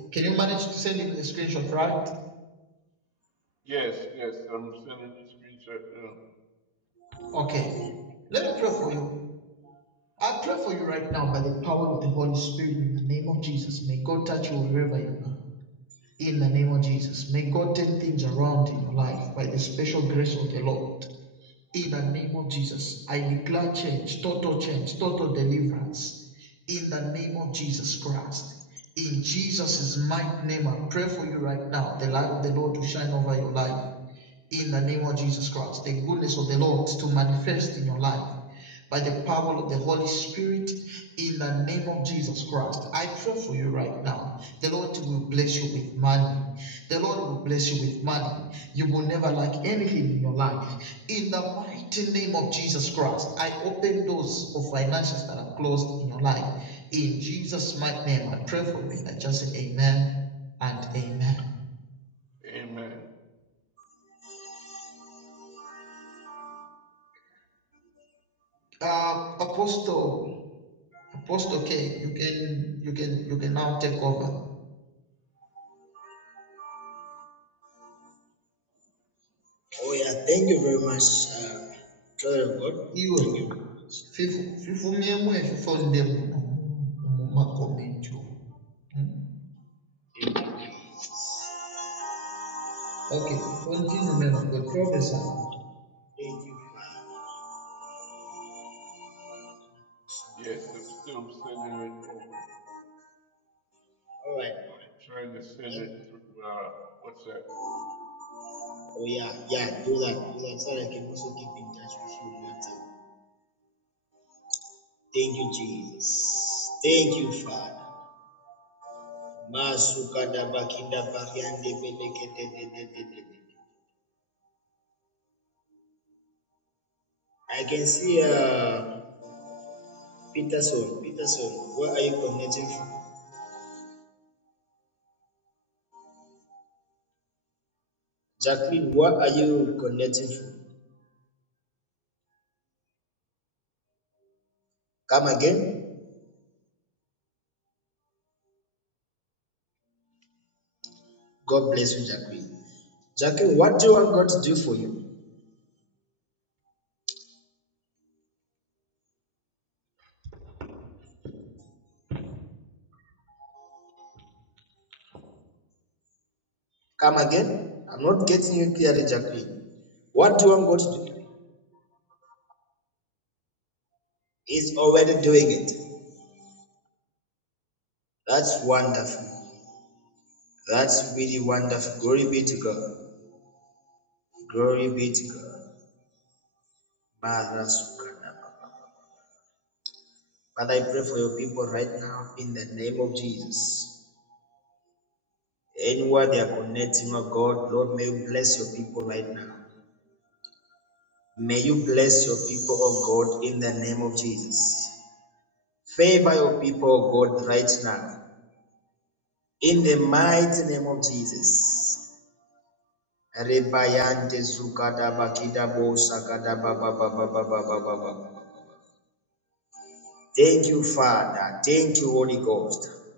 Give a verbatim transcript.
Can you manage to send it a screenshot, right? Yes, yes, I'm sending a screenshot now. Okay, let me pray for you. I pray for you right now by the power of the Holy Spirit in the name of Jesus. May God touch you wherever you are. In the name of Jesus. May God turn things around in your life by the special grace of the Lord. In the name of Jesus, I declare change, total change, total deliverance. In the name of Jesus Christ. In Jesus' mighty name, I pray for you right now. The light of the Lord to shine over your life. In the name of Jesus Christ. The goodness of the Lord to manifest in your life. By the power of the Holy Spirit, in the name of Jesus Christ. I pray for you right now. The Lord will bless you with money. The Lord will bless you with money. You will never lack anything in your life. In the mighty name of Jesus Christ, I open doors of finances that are closed in your life. In Jesus' mighty name, I pray for you and I just say amen and amen. Amen. Uh, Apostle, Apostle K, you can, you can, you can now take over. Oh yeah, thank you very much, uh, Father of God. You, thank you. Fifo, fifo miemwe, fifo ndemu na ma comment yo. Okay, continue, man of God. Prophesy. Thank you, Father. Yes, I'm still sending it over. All right. I'm trying to send it through uh, WhatsApp. Oh yeah, yeah, do that, do that, so I can also keep in touch with you on WhatsApp. Thank you, Jesus. Thank you, Father. Masukada bakinda bariande beleke de de de de de de. I can see uh Peterson. Peterson, where are you connecting from? Jacqueline, where are you connecting from? Come again. God bless you, Jacqueline. Jacqueline, what do you want God to do for you? Come again. I'm not getting you clearly, Jacqueline. What do you want God to do? He's already doing it. That's wonderful. That's really wonderful. Glory be to God. Glory be to God. But I pray for your people right now in the name of Jesus. Anywhere they are connecting, oh God, Lord, may you bless your people right now. May you bless your people, oh God, in the name of Jesus. Favor your people, oh God, right now. In the mighty name of Jesus. Rebayante zukada bakida bo sakada baba baba baba baba baba. Thank you, Father. Thank you, Holy Ghost.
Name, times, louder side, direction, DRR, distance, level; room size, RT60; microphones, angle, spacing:
voice 1, 0.1-2.0 7.3-7.7 8.3-9.1 10.2-15.4 16.2-20.8 21.4-28.4 29.0-33.8 34.2-60.1 60.6-61.5 68.8-70.2 71.1-74.4 82.9-83.3 84.1-88.3 88.9-89.2 93.1-95.3 162.1-162.2, right 3 dB, 80° right, 5 dB, 6.4 m, -27 dB
voice 2, 3.6-6.1 62.4-63.1 100.4-102.4 104.7-106.7 107.0-107.4, right 3 dB, 50° right, 2 dB, 3.5 m, -38 dB
voice 3, 64.3-65.1 65.6-66.7 75.6-75.7 76.0-76.1 76.6-77.3 79.7-81.7 82.2-82.7 83.9-84.0 90.2-93.6 93.9-94.2 95.2-95.6 96.2-99.5 100.1-100.5 101.4-101.8 102.3-102.8 104.1-104.5 105.7-105.8 107.5-112.9 114.5-114.6 115.1-118.0 118.8-123.1 127.5-128.9 129.2-133.0 133.3-133.9 138.4-140.5 145.1-145.6 151.5-152.4 153.2-154.9 164.0-164.1 167.0-167.5 167.9-169.4 170.1-170.9 174.5-175.6 178.3-179.5 180.7-182.9 184.5-185.6 187.2-188.3 190.6-193.9 195.8-199.6 201.4-204.9 205.9-208.1 209.6-212.0 213.3-218.4 219.8-219.9 220.4-222.9, equal, 15° right, 7 dB, 2.2 m, -25 dB
25.0 x 21.0 x 7.3 m, 1.1 s
omnidirectional pair, 3.4 m